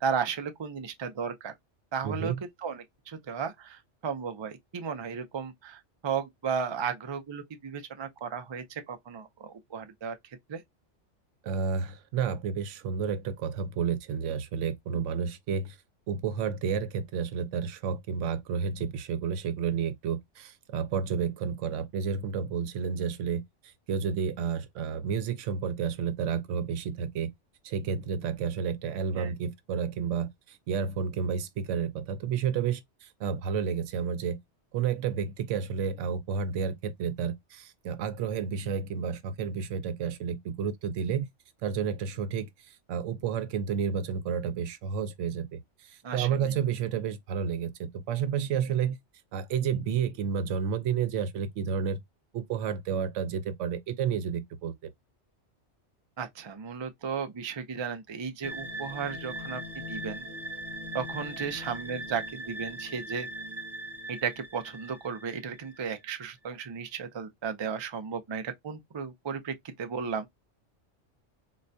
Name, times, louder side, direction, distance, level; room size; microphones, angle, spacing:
voice 1, 0.0-1.5 1.9-2.3 2.6-10.2 10.5-10.6 29.1-29.3 46.0-46.5 56.2-60.3 60.9-63.3 64.1-70.3, right 6 dB, 45° right, 0.3 m, -34 dB
voice 2, 2.0-2.4 11.4-15.8 16.1-23.4 23.9-27.3 27.6-34.4 34.7-41.3 41.6-42.5 42.9-49.0 49.3-52.0 52.3-54.7, right 7 dB, 80° right, 0.9 m, -31 dB
sound 1, 58.4-65.9, equal, 15° right, 0.7 m, -40 dB
4.0 x 2.2 x 2.5 m
omnidirectional pair, 1.2 m